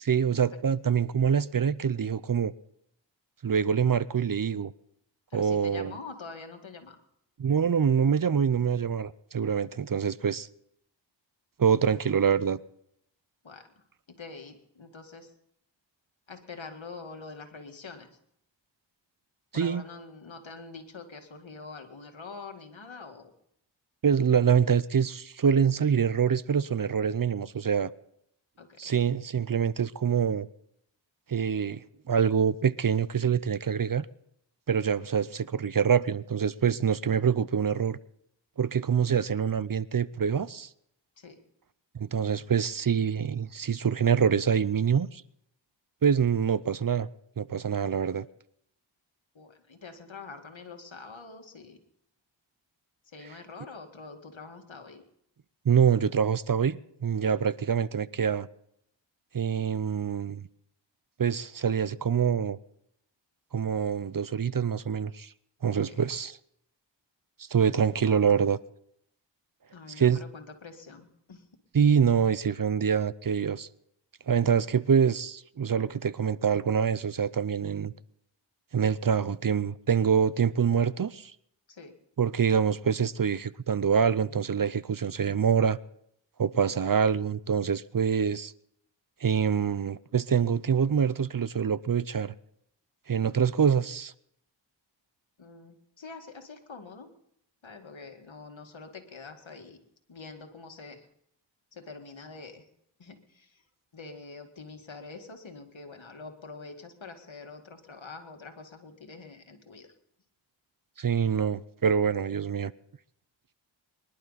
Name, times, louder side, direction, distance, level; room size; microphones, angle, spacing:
voice 1, 0.0-2.5 3.4-4.7 5.3-5.9 7.4-10.5 11.6-12.6 19.5-19.8 24.0-27.9 28.8-30.5 31.3-34.1 34.7-38.0 38.6-40.7 41.9-45.2 46.0-47.1 47.4-48.3 55.6-58.5 59.3-60.4 61.2-62.6 63.5-65.3 65.6-66.4 67.4-68.6 70.0-70.2 71.7-73.7 74.3-77.9 78.7-81.3 82.2-85.8 86.4-88.5 89.2-92.3 93.1-94.1 111.0-112.7, right 7 dB, 45° right, 0.6 m, -25 dB
voice 2, 5.3-7.0 13.4-13.7 14.1-15.3 16.3-18.1 19.5-23.3 28.6-28.9 41.2-41.4 49.3-51.8 53.1-55.0 65.7-66.1 69.7-71.4 81.7-81.9 95.4-97.1 97.6-99.8 100.1-101.1 101.7-102.7 103.0-103.6 103.9-109.9, left 4 dB, 75° left, 2.1 m, -45 dB
24.0 x 11.5 x 4.1 m
cardioid pair, 45°, 47 cm